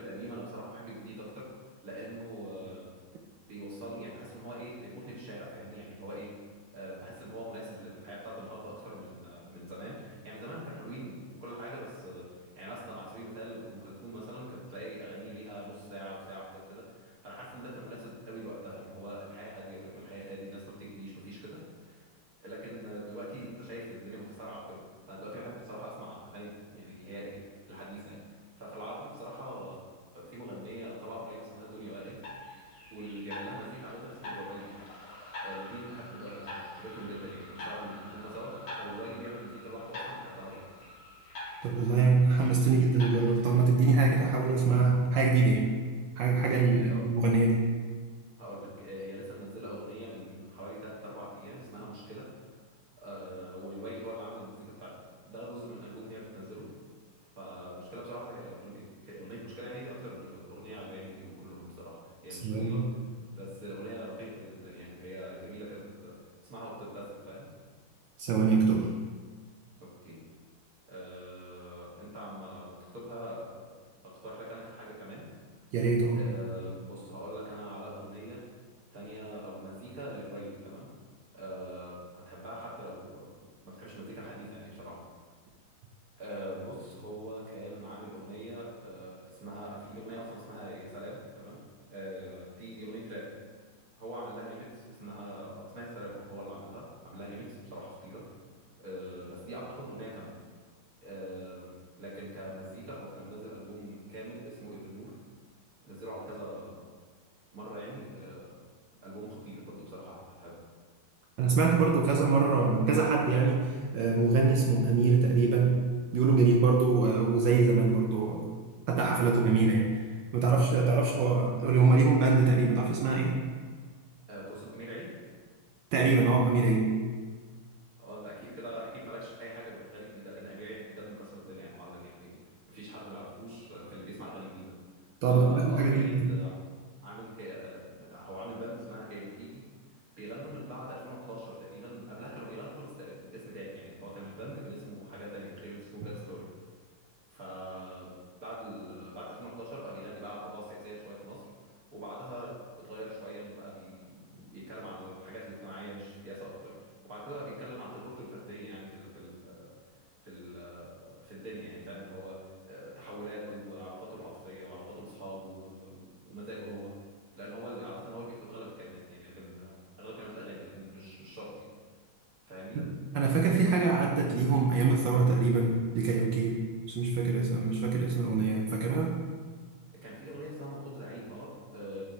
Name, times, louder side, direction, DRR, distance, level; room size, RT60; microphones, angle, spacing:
voice 1, 0.0-1.5 1.8-2.9 3.5-6.3 6.7-22.1 22.4-29.8 30.1-32.2 32.9-34.8 35.4-40.6 46.7-47.1 48.4-52.3 53.0-55.0 55.3-56.7 57.4-62.9 63.3-66.2 66.5-67.5 69.8-70.2 70.9-73.7 74.0-75.3 76.1-78.4 78.9-80.9 81.3-83.3 83.6-85.0 86.2-91.6 91.9-93.3 94.0-98.3 98.8-100.3 101.0-105.2 105.8-106.9 107.5-108.6 109.0-110.6 124.3-125.1 128.0-132.4 132.7-134.7 135.2-136.6 137.0-139.7 140.2-146.5 147.3-151.5 151.9-159.7 160.2-166.9 167.3-171.7 172.5-172.9 179.9-182.0, equal, 45° right, -7 dB, 2.1 m, -43 dB
sound 1, 32.0-43.9, left 1 dB, 60° left, 1.7 m, -45 dB
voice 2, 41.6-45.8 46.2-47.6 62.4-62.9 68.2-69.0 75.7-76.2 111.4-118.5 118.9-119.9 120.3-123.4 125.9-127.0 135.2-136.4 172.7-172.9 173.1-179.2, right 4 dB, 75° right, 0 dB, 1.2 m, -25 dB
8.2 x 3.4 x 4.0 m, 1.5 s
omnidirectional pair, 2.3 m